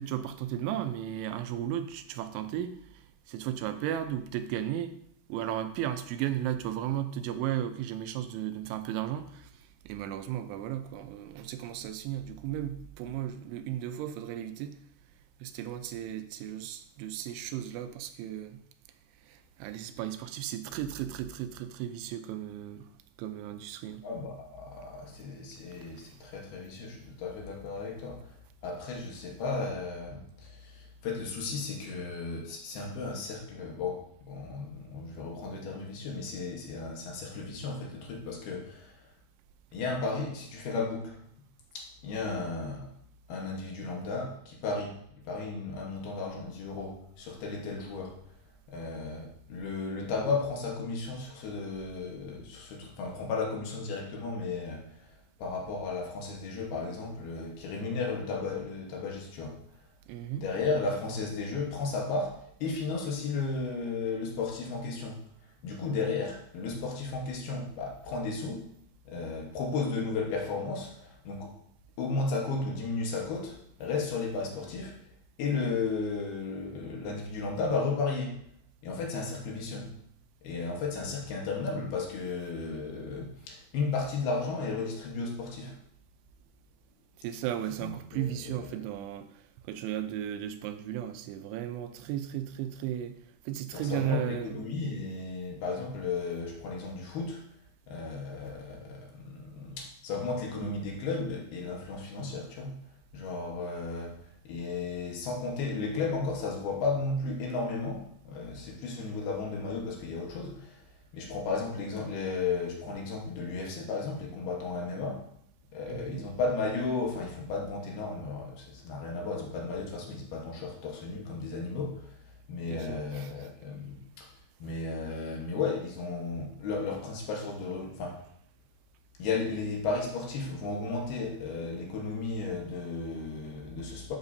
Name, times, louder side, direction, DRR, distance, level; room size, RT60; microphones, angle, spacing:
voice 1, 0.0-2.7 3.3-4.9 5.3-9.5 9.9-14.7 15.4-18.6 19.3-22.8 23.2-24.0 60.1-60.4 87.2-89.3 89.7-93.1 93.5-94.6 115.9-116.2 122.7-123.5, right 11 dB, 90° right, 9 dB, 3.1 m, -35 dB
voice 2, 24.0-28.4 28.6-39.1 39.7-41.2 41.7-42.9 43.3-48.2 48.7-59.6 60.4-65.2 65.6-68.6 69.1-71.5 72.0-75.0 75.4-78.4 78.8-79.9 80.4-85.8 87.8-88.6 93.7-97.4 97.9-102.8 103.1-110.8 111.1-115.3 115.7-122.2 122.5-124.3 124.6-128.2 129.2-134.2, left 4 dB, 65° left, -1 dB, 2.9 m, -34 dB
12.0 x 8.1 x 2.7 m, 0.70 s
omnidirectional pair, 5.3 m